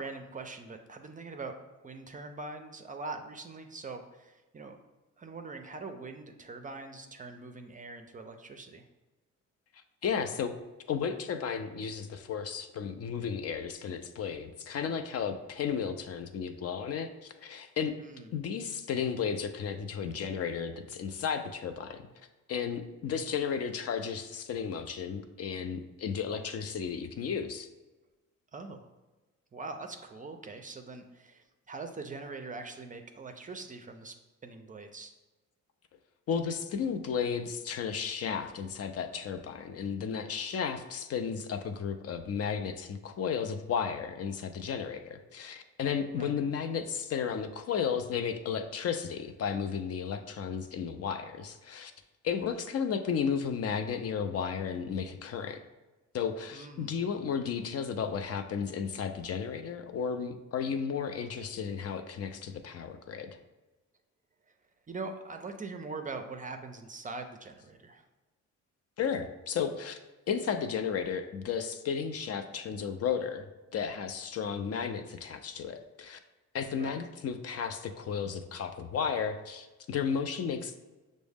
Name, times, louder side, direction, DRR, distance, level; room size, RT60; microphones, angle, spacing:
voice 1, 0.0-1.5 1.8-4.8 5.2-8.9 18.0-18.3 28.5-28.9 29.5-34.1 34.4-35.1 46.1-46.4 56.5-57.0 64.9-68.1 76.7-77.0, right 3 dB, 25° right, 6 dB, 0.4 m, -42 dB
voice 2, 10.0-10.5 10.9-17.9 18.3-22.1 22.5-27.7 36.3-51.9 52.2-55.6 56.1-63.4 69.0-70.0 70.3-76.2 76.5-80.8, left 7 dB, 50° left, 8 dB, 0.4 m, -33 dB
6.0 x 2.1 x 3.4 m, 1.1 s
supercardioid pair, 70°, 33 cm